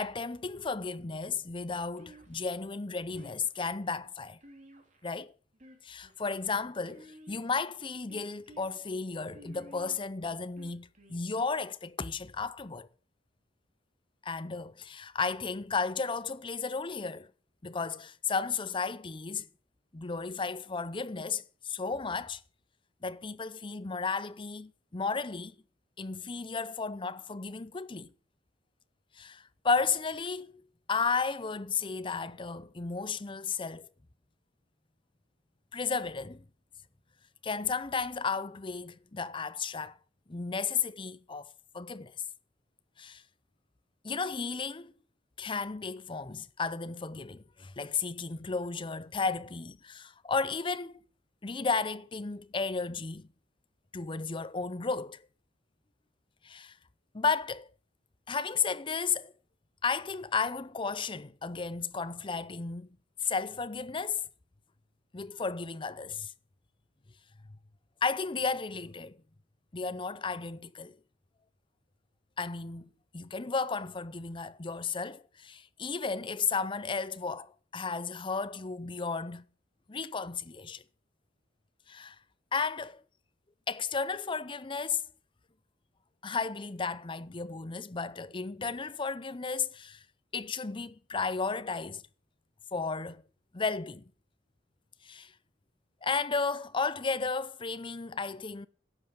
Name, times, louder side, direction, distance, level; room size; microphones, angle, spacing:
voice 1, 0.0-4.4 5.0-5.3 5.8-12.9 14.2-17.3 17.6-19.5 19.9-22.4 23.0-25.5 26.0-28.1 29.1-30.5 30.9-33.9 35.7-36.5 37.4-40.0 40.3-42.1 43.0-43.2 44.0-44.9 45.4-51.0 51.4-53.3 53.9-55.3 56.4-56.8 57.1-57.7 58.3-59.3 59.8-62.9 63.2-64.2 65.1-66.3 67.5-67.6 68.0-69.2 69.7-71.0 72.4-79.4 79.9-80.8 81.9-82.2 82.5-83.0 83.7-85.0 86.2-90.0 90.3-92.0 92.7-93.2 93.5-94.0 95.0-95.3 96.0-98.7, left 4 dB, 25° left, 0.6 m, -34 dB
TUu tutu, 2.0-2.6 3.2-3.7 4.4-5.1 5.5-6.2 6.9-7.6 8.1-8.7 9.3-10.0 10.6-11.2, equal, 40° right, 3.0 m, -53 dB
11.5 x 7.9 x 8.9 m
head